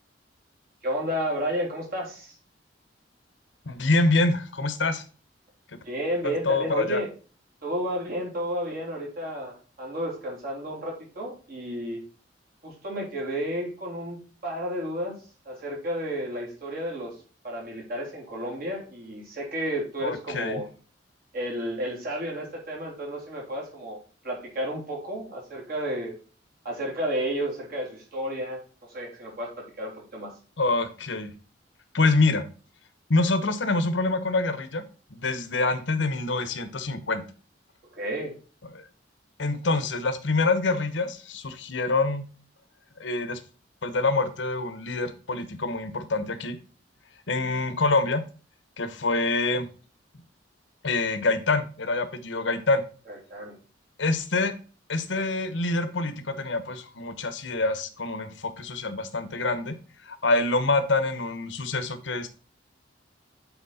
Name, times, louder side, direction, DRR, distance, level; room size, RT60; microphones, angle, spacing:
voice 1, 0.8-2.4 5.8-7.1 7.6-12.0 12.6-14.2 14.4-15.1 15.5-17.2 17.4-20.6 21.3-24.0 24.2-26.1 26.6-30.3 37.9-38.3 53.1-53.6, equal, 50° right, -2 dB, 3.5 m, -32 dB
voice 2, 3.6-5.0 5.7-5.8 6.2-7.0 20.0-20.6 30.6-31.3 31.9-32.4 33.1-34.8 35.1-37.2 38.7-38.9 39.4-42.3 43.0-43.4 43.8-46.6 47.3-48.2 48.8-49.7 50.8-52.8 54.0-54.5 54.9-59.8 60.0-62.3, left 3 dB, 75° left, 10 dB, 1.0 m, -26 dB
8.2 x 4.5 x 4.2 m, 0.37 s
head